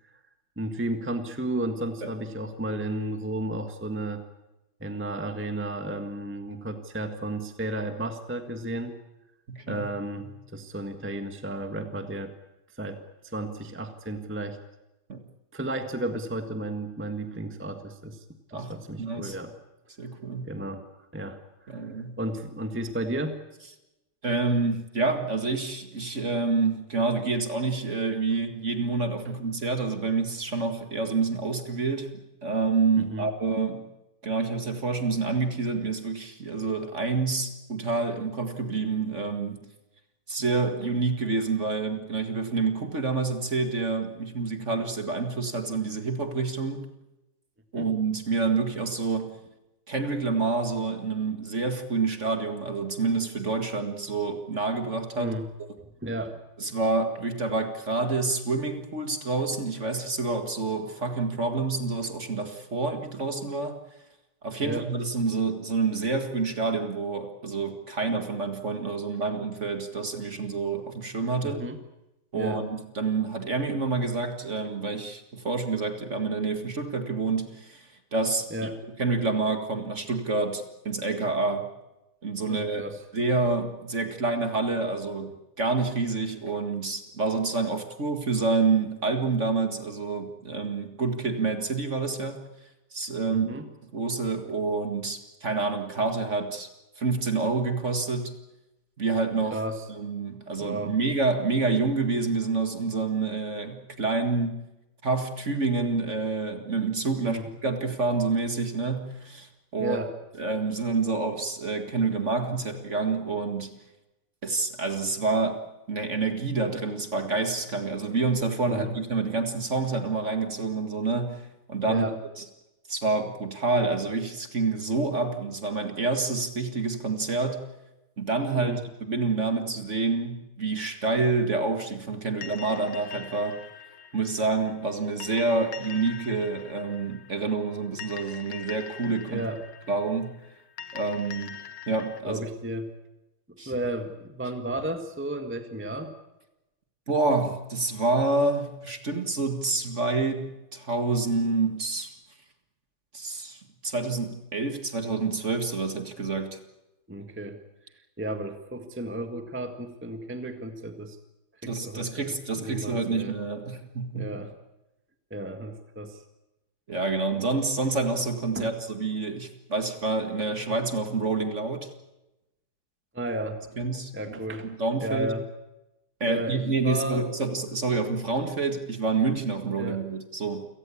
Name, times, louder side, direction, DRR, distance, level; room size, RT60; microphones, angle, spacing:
voice 1, 0.6-4.2 4.8-8.9 9.7-10.3 10.5-12.3 12.8-14.6 15.5-18.2 18.5-19.5 20.5-20.9 21.1-21.4 21.7-21.8 22.2-23.4 33.0-33.3 47.7-47.9 55.2-55.5 56.0-56.4 64.6-64.9 71.4-71.8 72.3-72.6 78.5-78.8 82.5-83.0 93.3-93.7 99.5-99.8 100.6-100.9 107.2-107.5 109.8-110.1 118.7-118.9 121.9-122.1 128.5-128.8 139.3-139.6 142.2-142.9 143.7-146.1 157.1-157.6 158.2-161.2 161.6-163.4 164.1-164.5 165.3-166.2 168.5-168.7 173.1-173.6 174.1-174.7 175.0-175.4 176.3-177.2 179.8-180.0, right 1 dB, 5° right, 7 dB, 1.3 m, -33 dB
voice 2, 9.5-9.8 15.1-15.2 18.5-19.4 20.0-20.5 21.7-22.2 24.2-33.9 34.2-39.7 40.3-46.9 47.7-49.4 49.9-55.3 56.6-63.8 64.4-71.6 72.3-78.7 79.0-81.7 82.2-82.9 83.1-92.4 92.9-93.6 93.9-96.7 97.0-98.3 99.0-99.6 99.9-104.6 105.0-110.0 110.4-113.7 114.4-122.1 122.4-122.5 122.9-127.7 128.2-128.7 129.1-133.6 134.1-139.4 139.9-140.4 140.9-142.4 143.6-143.7 147.1-152.1 153.1-156.6 161.6-164.3 166.9-171.9 173.8-175.3 176.2-180.7, right 3 dB, 35° right, 7 dB, 2.1 m, -28 dB
sound 1, 132.4-142.2, left 8 dB, 90° left, 2.3 m, -43 dB
28.5 x 18.0 x 8.6 m, 0.96 s
omnidirectional pair, 2.4 m